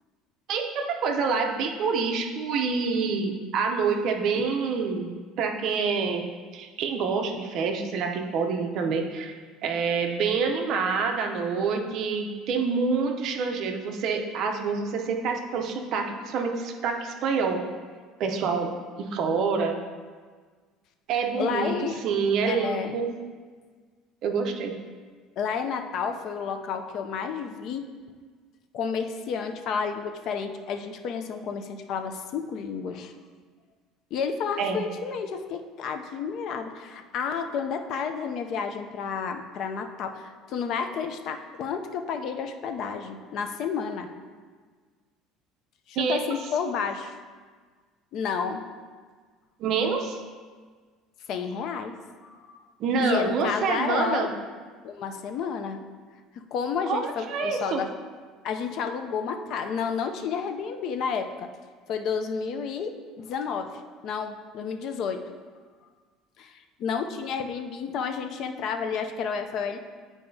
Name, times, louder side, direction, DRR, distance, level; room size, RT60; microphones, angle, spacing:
voice 1, 0.5-5.1 5.4-6.3 6.5-17.6 18.2-18.7 19.0-19.7 21.1-23.1 24.2-24.7 34.6-34.8 46.0-46.3 49.6-50.2 52.8-54.3 56.9-57.8, right 5 dB, 45° right, 4 dB, 0.6 m, -27 dB
voice 2, 21.4-22.0 22.5-22.9 25.4-27.9 28.7-33.1 34.1-44.1 45.9-47.1 48.1-48.6 51.3-52.0 52.2-52.6 53.0-54.3 54.8-55.8 56.4-57.9 58.4-61.5 61.9-63.7 64.0-65.2 66.4-69.8, left 6 dB, 45° left, 6 dB, 0.4 m, -31 dB
8.5 x 4.6 x 2.7 m, 1.5 s
cardioid pair, 170°, 0 cm